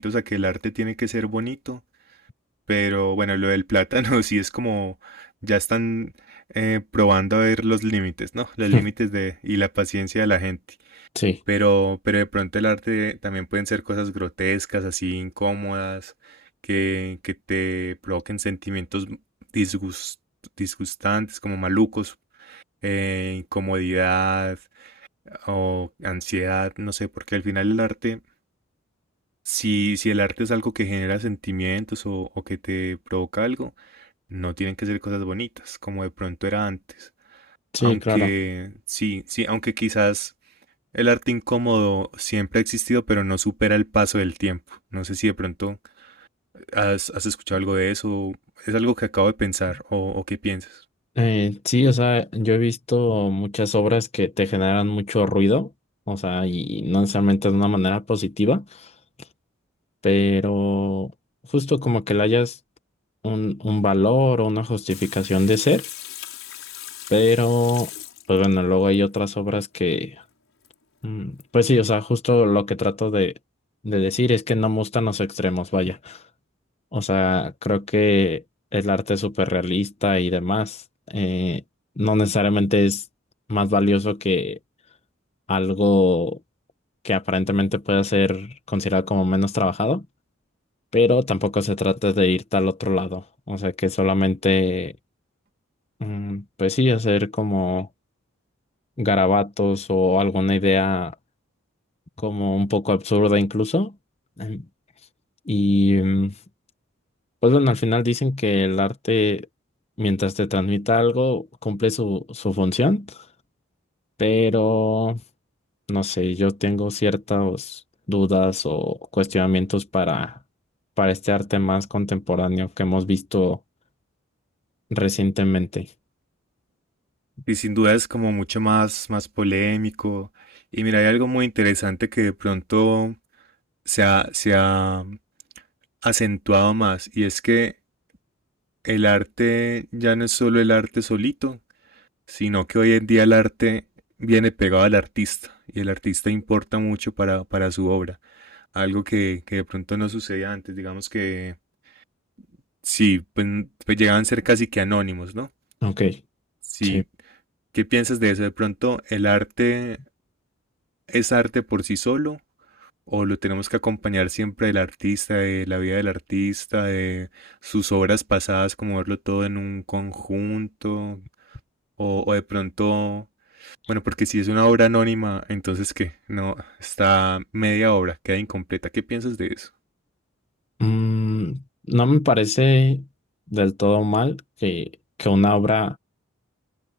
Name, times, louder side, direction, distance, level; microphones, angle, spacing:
voice 1, 0.0-1.8 2.7-10.6 11.5-16.1 16.7-19.2 19.5-20.1 20.6-22.1 22.5-24.6 25.4-28.2 29.5-33.7 34.3-37.1 37.8-40.3 40.9-44.6 44.9-45.8 46.7-50.8 127.5-130.3 130.7-133.1 133.9-135.2 136.0-137.7 138.8-141.6 142.3-143.8 144.2-148.1 148.4-148.5 148.7-151.5 152.9-155.5 156.7-157.0 157.7-160.0 161.1-162.4 163.1-171.2 172.0-173.2 173.6-179.7, right 2 dB, 45° right, 3.2 m, -22 dB
voice 2, 37.7-38.3 51.2-55.7 56.1-58.9 60.0-61.1 61.5-62.6 63.2-65.9 67.1-67.9 68.3-70.2 71.0-73.3 73.8-76.2 76.9-78.4 78.7-80.8 81.1-81.6 82.0-83.0 83.5-84.6 85.5-86.4 87.0-90.0 90.9-94.9 96.0-97.9 99.0-101.1 102.2-103.9 104.4-104.6 105.5-106.3 107.4-109.5 110.0-113.2 114.2-115.2 115.9-117.8 118.1-120.4 121.0-123.6 124.9-125.9 155.8-156.2 156.8-157.0 180.8-181.6 181.9-183.0 183.5-184.9 185.2-186.0, left 2 dB, 30° left, 0.8 m, -21 dB
Water tap faucet / Sink (filling or washing), 64.9-69.2 70.6-70.7 71.0-71.1 71.4-71.5, left 13 dB, 85° left, 5.1 m, -39 dB
head